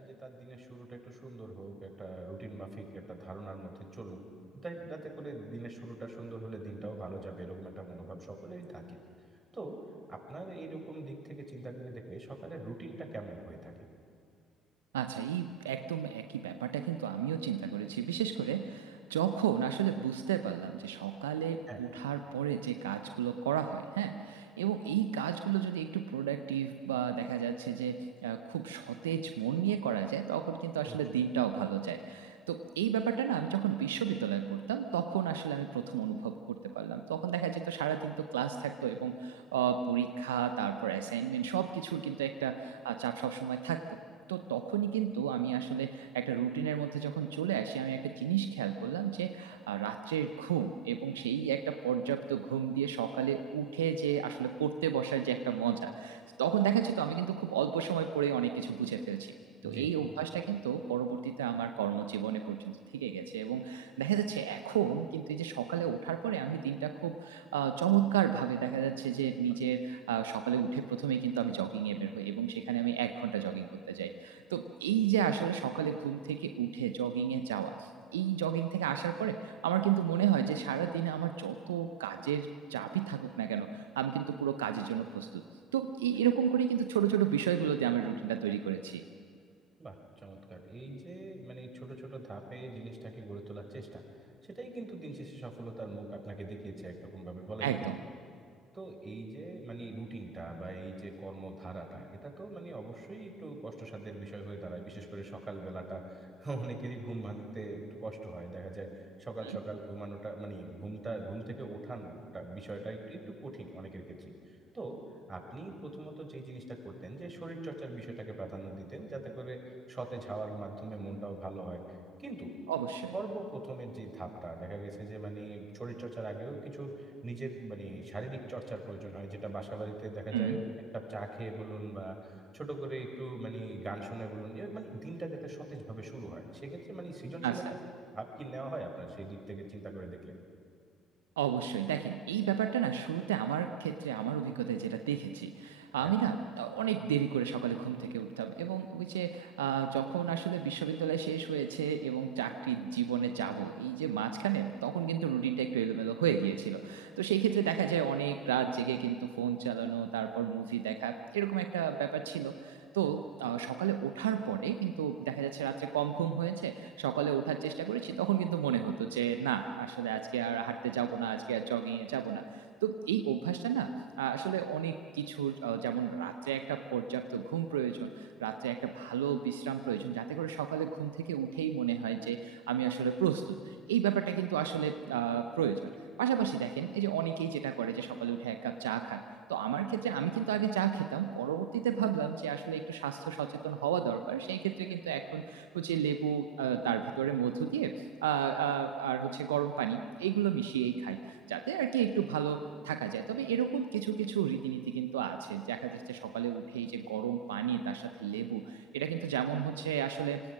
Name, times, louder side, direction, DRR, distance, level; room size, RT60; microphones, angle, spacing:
voice 1, 0.0-4.2 4.5-9.0 9.5-9.7 10.1-13.7 21.7-21.8 30.8-31.0 59.6-59.9 89.8-94.0 94.4-97.8 98.7-108.9 109.2-114.0 114.7-115.0 115.3-121.8 122.2-122.5 123.1-130.7 130.9-137.6 138.1-140.3 146.0-146.1 163.0-163.1, right 2 dB, 30° right, 3 dB, 5.9 m, -42 dB
voice 2, 14.9-43.8 44.3-59.3 59.6-85.4 85.7-89.0 97.6-98.0 109.4-109.6 122.7-123.1 130.3-130.6 137.4-137.7 141.4-173.9 174.2-185.9 186.2-189.2 189.5-210.4, right 9 dB, 90° right, 9 dB, 0.6 m, -32 dB
26.0 x 25.5 x 6.4 m, 2.3 s
hypercardioid pair, 50°, 0 cm